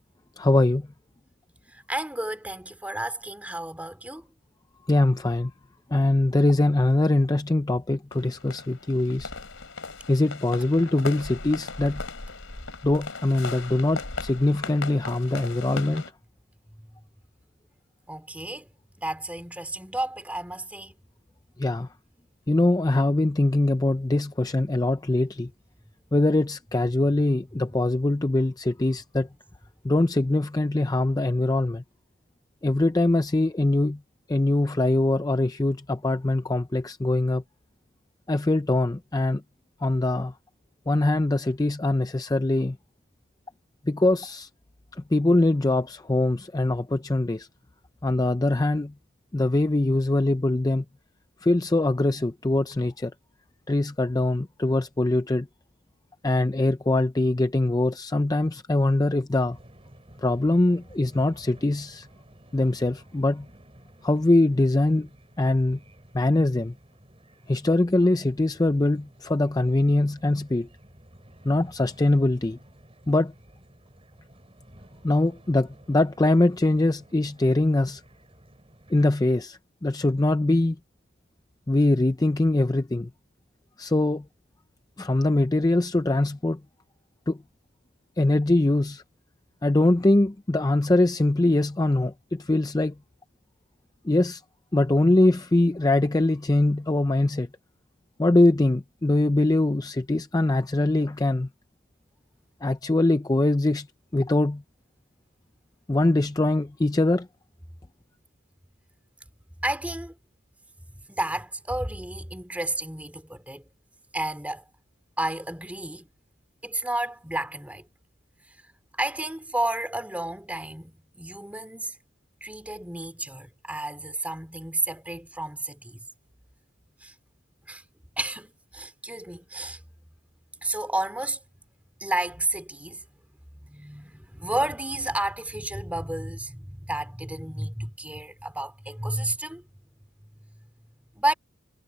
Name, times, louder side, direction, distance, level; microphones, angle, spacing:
voice 1, 0.4-0.9 4.9-5.5 5.9-9.3 10.1-12.0 12.8-16.0 21.6-21.9 22.5-25.5 26.1-29.3 29.8-31.8 32.6-34.0 34.3-37.4 38.3-39.4 39.8-40.3 40.9-42.8 43.9-44.5 45.1-47.5 48.0-48.9 49.3-50.8 51.4-53.1 53.7-55.5 56.2-59.6 60.2-62.1 62.5-63.5 64.0-65.1 65.4-65.8 66.1-66.7 67.5-70.7 71.4-72.6 73.1-73.3 75.0-78.0 78.9-80.8 81.7-83.1 83.8-84.2 85.0-86.6 87.3-87.4 88.2-89.0 89.6-92.9 94.0-94.4 94.7-97.5 98.2-101.5 102.6-103.9 104.1-104.6 105.9-107.3, left 2 dB, 20° left, 0.5 m, -22 dB
voice 2, 1.7-4.3 16.8-16.9 18.1-18.7 19.0-20.9 109.6-110.2 111.1-113.7 114.1-114.6 115.2-116.1 116.6-117.8 118.5-118.6 118.9-122.0 122.4-126.0 127.0-127.1 127.7-127.8 128.2-129.8 130.6-131.4 132.0-133.0 133.6-139.6 141.1-141.3, right 1 dB, 5° right, 3.1 m, -31 dB
sound 1, 8.1-16.1, left 3 dB, 85° left, 3.3 m, -37 dB
sound 2, 59.5-79.1, right 1 dB, 30° right, 3.2 m, -53 dB
head